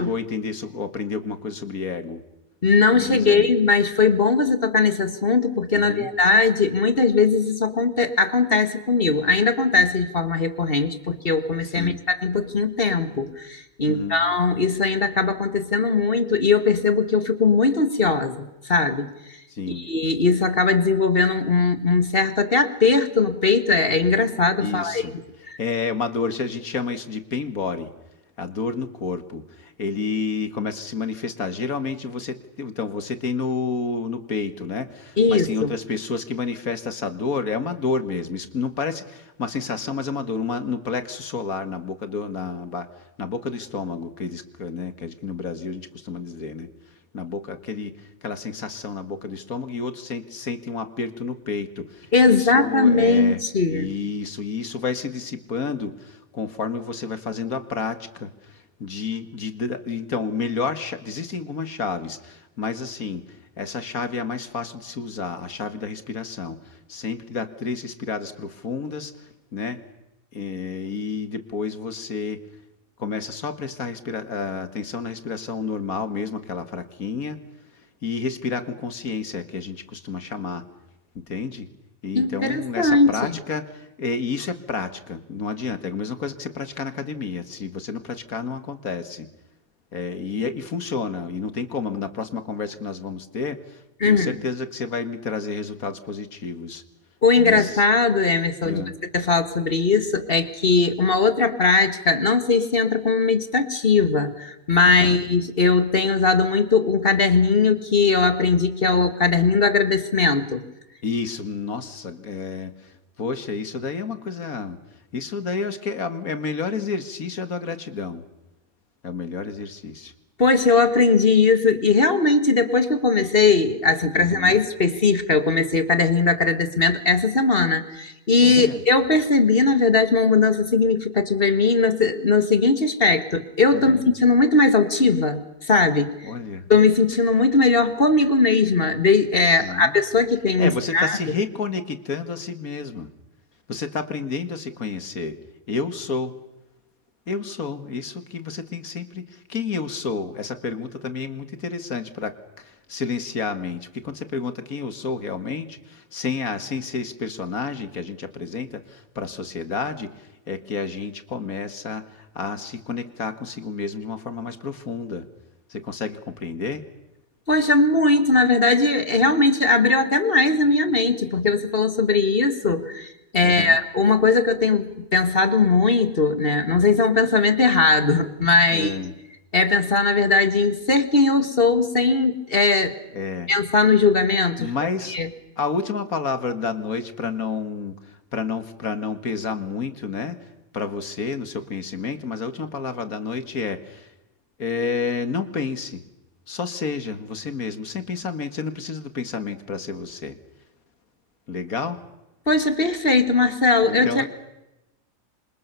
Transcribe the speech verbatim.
chegou a entender sobre, ou aprender alguma coisa sobre ego? Não cheguei, mas foi bom você tocar nesse assunto, porque na Uhum, verdade, muitas vezes isso aconte- acontece comigo. Ainda acontece de forma recorrente, porque eu comecei a sim. meditar tem pouquinho tempo. Uhum, Então, isso ainda acaba acontecendo muito e eu percebo que eu fico muito ansiosa, sabe? sim. E isso acaba desenvolvendo um, um certo até aperto no peito. É, é engraçado falar Isso. isso. É uma dor, a gente chama isso de pain body, a dor no corpo. Ele começa a se manifestar. Geralmente você, então você tem no, no peito, né? Mas tem Isso. outras pessoas que manifestam essa dor, é uma dor mesmo. Isso não parece uma sensação, mas é uma dor, uma, no plexo solar, na boca do, na, ba- na boca do estômago, que eles, né? Que aqui no Brasil a gente costuma dizer, né? Na boca, aquele, aquela sensação na boca do estômago, e outros sentem, sentem um aperto no peito. Isso é Exatamente. isso, e isso vai se dissipando conforme você vai fazendo a prática de, de então, melhor, existem algumas chaves, mas assim, essa chave é a mais fácil de se usar, a chave da respiração. Sempre dá três respiradas profundas, né? E depois você começa só a prestar respira atenção na respiração normal mesmo, aquela fraquinha, e respirar com consciência, que a gente costuma chamar, entende? E, então, essa Interessante. prática, é, e isso é prática, não adianta. É a mesma coisa que você praticar na academia. Se você não praticar, não acontece. É, e, e funciona, e não tem como. Na próxima conversa que nós vamos ter, tenho Uhum. certeza que você vai me trazer resultados positivos. O Nesse, engraçado, Emerson, de você ter falado sobre isso, é que uma outra prática, não sei se entra como meditativa, aham, mas eu tenho usado muito um caderninho que eu aprendi que é o caderninho do agradecimento. isso, nossa, é, poxa, isso daí é uma coisa. Isso daí eu acho que é, a- é o melhor exercício é da gratidão. É o melhor exercício. Poxa, eu aprendi isso e realmente depois que eu comecei, assim, para ser Uhum. mais específica, eu comecei o caderninho do agradecimento essa semana. E Olha, eu percebi, na verdade, uma mudança significativa em mim no, se- no seguinte aspecto: eu tô me uhum. sentindo muito mais altiva, sabe? Olha, Tô me sentindo muito melhor comigo mesma. De- é, a sim. pessoa que tem me É, você está se ensinado. reconectando a si mesma. Você está aprendendo a se conhecer. Eu sou. Eu sou. Isso que você tem que sempre. Quem eu sou? Essa pergunta também é muito interessante para silenciar a mente. Porque quando você pergunta quem eu sou realmente, sem, a, sem ser esse personagem que a gente apresenta para a sociedade, é que a gente começa a se conectar consigo mesmo de uma forma mais profunda. Você consegue compreender? Poxa, muito. Na verdade, é, realmente abriu até mais a minha mente, porque você falou sobre isso. É, Uhum. uma coisa que eu tenho pensado muito, né? Não sei se é um pensamento errado, mas É, é pensar, na verdade, em ser quem eu sou sem é, pensar nos julgamentos, mas porque a última palavra da noite para não para não para não pesar muito, né, para você no seu conhecimento, mas a última palavra da noite é, é não pense, só seja você mesmo, sem pensamento. Você não precisa do pensamento para ser você. Legal? poxa, perfeito, Marcelo. Eu te Então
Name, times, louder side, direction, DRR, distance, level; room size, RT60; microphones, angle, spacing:
voice 1, 0.0-2.2 2.9-3.5 5.7-6.1 11.6-12.0 13.9-14.2 19.5-19.9 24.6-25.1 25.6-27.9 28.4-53.4 53.7-69.8 70.3-72.4 73.0-77.4 78.0-80.6 81.3-81.7 82.0-89.3 89.9-96.8 97.4-97.8 98.6-98.9 104.9-105.2 111.0-114.8 115.1-118.3 119.0-120.1 124.1-124.5 128.4-128.8 133.7-134.0 136.2-136.7 139.4-140.0 140.6-143.1 143.7-145.4 145.7-146.4 147.3-165.3 165.7-166.8 173.4-173.8 178.7-179.1 183.1-183.5 184.6-185.2 185.6-194.1 194.6-196.0 196.5-200.4 201.5-202.0 203.8-204.3, left 5 dB, 85° left, 11 dB, 2.3 m, -30 dB
voice 2, 2.6-18.4 18.6-19.1 19.8-25.0 35.2-35.7 52.1-53.9 82.2-83.4 94.0-94.3 97.2-98.8 99.1-110.6 120.4-136.1 136.7-141.3 167.5-178.9 179.5-183.0 183.5-184.7 185.1-185.3 202.5-204.1, left 4 dB, 40° left, 10 dB, 1.9 m, -19 dB
27.5 x 25.5 x 6.9 m, 0.91 s
omnidirectional pair, 1.5 m